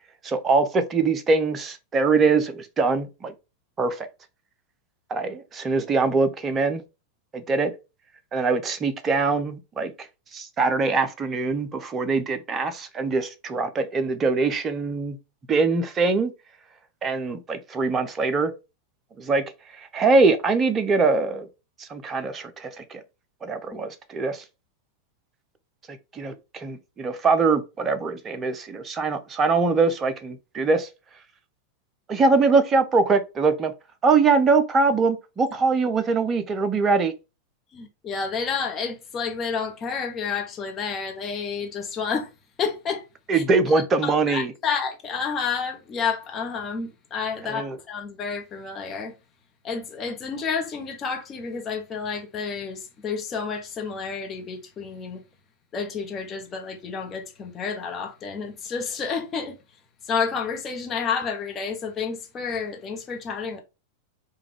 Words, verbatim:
So all fifty of these things, there it is. It was done. I'm like, perfect. And I, as soon as the envelope came in, I did it. And then I would sneak down like Saturday afternoon before they did mass and just drop it in the donation bin thing. And like three months later, I was like, hey, I need to get a some kind of certificate, whatever it was, to do this. It's like, you know, can, you know, Father, whatever his name is, you know, sign on, sign on one of those so I can do this. Like, yeah, let me look you up real quick. They looked me up. Oh yeah, no problem. We'll call you within a week and it'll be ready. Yeah, they don't, it's like they don't care if you're actually there. They just want... They want the money. Uh-huh. Yep. Uh-huh. I, that uh, sounds very familiar. It's it's interesting to talk to you because I feel like there's there's so much similarity between the two churches, but like you don't get to compare that often. It's just it's not a conversation I have every day. So thanks for thanks for chatting with me.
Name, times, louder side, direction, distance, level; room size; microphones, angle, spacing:
voice 1, 0.2-3.3 3.8-4.1 5.1-6.8 7.3-7.7 8.3-10.1 10.3-15.2 15.5-16.3 17.0-18.5 19.2-19.4 19.8-21.5 21.8-23.0 23.4-24.4 25.9-30.9 32.1-33.7 34.0-37.1 43.3-44.5 47.4-47.8, right 4 dB, 25° right, 0.5 m, -23 dB
voice 2, 37.7-42.3 42.6-43.0 43.3-43.4 44.0-49.1 49.6-55.2 55.7-59.6 60.1-63.6, left 6 dB, 25° left, 0.9 m, -30 dB
3.4 x 2.3 x 3.5 m
figure-of-eight pair, 90°, 0 cm